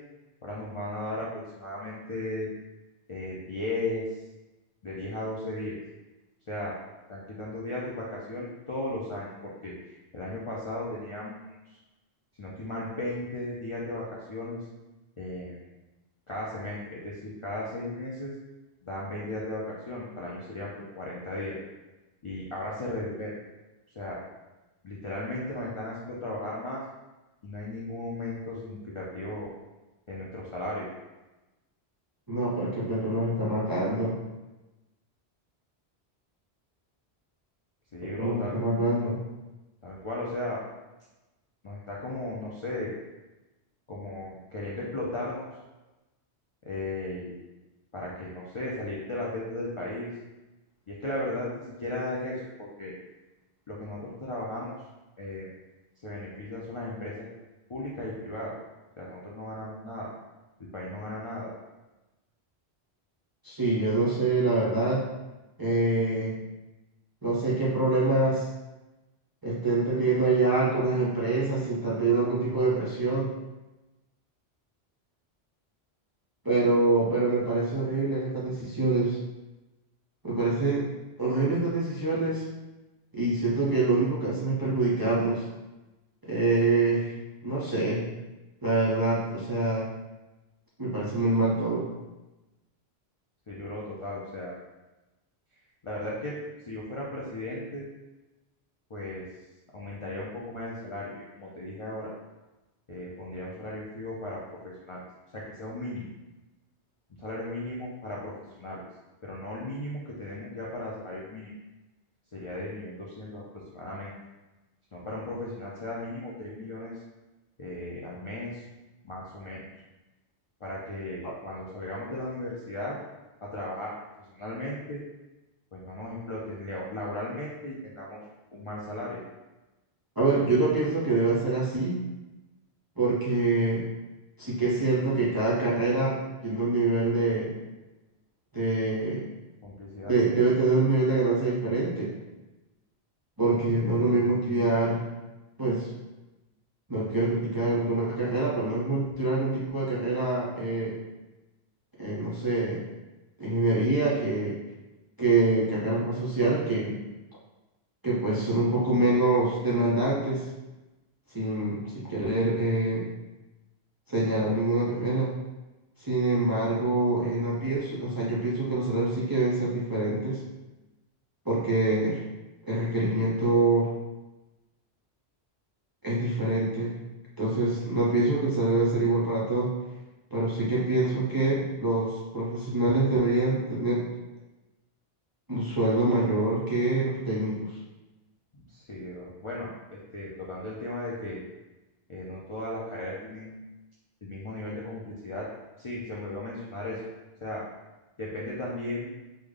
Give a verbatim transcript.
ahora nos van a dar aproximadamente eh, diez, de diez a doce días. O sea, están quitando días de tus vacaciones todos los años, porque el año pasado teníamos, si no estoy mal, veinte días de vacaciones eh, cada semestre, es decir, cada seis meses dan veinte días de vacaciones, al año serían pues cuarenta días, y ahora se redujeron. O sea, literalmente nos están haciendo trabajar más y no hay ningún aumento significativo en nuestro salario. No, perché proprio non sta matando. Sí, bro, tal, tal cual, o sea, nos está como, no sé, como queriendo explotarnos eh, para que, no sé, salir de las deudas del país. Y es que la verdad ni siquiera es eso, porque lo que nosotros trabajamos eh, se benefician son las empresas públicas y privadas. O sea, nosotros no ganamos nada, el país no gana nada. Sí, yo no sé, la verdad, eh, no sé qué problemas estén teniendo allá con las empresas, si están teniendo algún tipo de presión, pero, pero me parece horrible estas decisiones. Me parece horrible estas decisiones y siento que lo único que hacen es perjudicarnos. Eh, no sé, la verdad, o sea, me parece muy mal todo. Sí, bro, total, o sea, la verdad es que si yo fuera presidente, pues aumentaría un poco más el salario. Y como te dije ahora, eh, pondría un salario fijo para profesionales. O sea, que sea un mínimo, un salario mínimo para profesionales, pero no el mínimo que tenemos ya para salarios mínimos, sería de mil doscientos aproximadamente, sino para un profesional será mínimo tres millones eh, al mes, más o menos, para que cuando salgamos de la universidad a trabajar profesionalmente, pues no nos exploten leo- laboralmente y tengamos un mal salario. A ver, yo no pienso que deba ser así, porque sí que es cierto que cada carrera tiene un nivel de, de, Complicidad. de- debe tener un nivel de ganancia diferente, porque no es lo mismo estudiar, pues, no quiero criticar alguna carrera, pero no es lo mismo estudiar algún tipo de carrera, eh, eh, no sé, de ingeniería, que, que carreras más sociales, que, que pues son un poco menos demandantes, sin, sin querer eh, señalar ninguna carrera. Sin embargo, eh, no pienso, o sea, yo pienso que los salarios sí que deben ser diferentes porque el requerimiento es diferente. Entonces, no pienso que el salario debe ser igual para todos, pero sí que pienso que los profesionales deberían tener un sueldo mayor que los técnicos. Sí, bro. Bueno, este, tocando el tema de que eh, no todas las carreras tienen el mismo nivel de complicidad, sí, se me olvidó mencionar eso. O sea, depende también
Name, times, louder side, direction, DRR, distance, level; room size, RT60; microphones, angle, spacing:
voice 1, 0.4-2.5 3.1-4.0 4.8-5.8 6.5-6.7 7.1-9.3 9.6-11.8 12.4-14.6 15.2-15.6 16.3-18.3 18.8-20.7 21.0-21.5 22.2-23.4 23.9-24.2 24.8-26.8 27.4-29.5 30.1-30.9 37.9-38.6 39.8-40.6 41.6-42.9 43.9-45.5 46.6-47.4 47.9-50.1 50.9-52.9 53.7-54.8 55.2-55.5 56.0-57.2 57.7-58.6 59.0-60.1 60.7-61.5 93.5-94.6 95.8-96.4 96.7-97.9 98.9-99.2 99.7-102.1 102.9-105.0 105.3-106.1 107.2-108.3 108.6-108.8 109.2-111.5 112.3-113.4 113.7-114.1 114.9-116.9 117.6-118.6 119.0-119.6 120.6-122.9 123.4-123.9 124.3-125.0 125.7-128.2 128.5-129.2 139.6-140.5 188.5-191.4 192.1-193.6 194.2-195.5 195.8-197.0 197.4-197.6 198.2-199.1, left 1 dB, 50° left, -5 dB, 0.4 m, -36 dB
voice 2, 32.3-34.1 38.2-39.2 63.4-65.0 65.6-66.4 67.2-68.5 69.4-73.3 76.4-79.2 80.2-80.8 81.2-82.4 83.1-85.4 86.2-87.1 87.4-88.0 88.6-89.9 90.8-91.9 130.2-132.0 133.0-133.8 134.4-137.6 138.5-139.3 140.1-142.1 143.4-145.0 145.6-145.9 146.9-150.9 152.0-152.8 153.4-154.5 155.2-157.0 158.0-160.5 161.3-163.0 164.1-165.3 166.0-170.4 171.5-172.2 172.7-173.9 176.0-176.9 177.4-179.7 180.3-184.0 185.5-187.7, right 2 dB, 30° right, -8 dB, 0.4 m, -25 dB
3.2 x 2.1 x 3.6 m, 1.1 s
omnidirectional pair, 1.1 m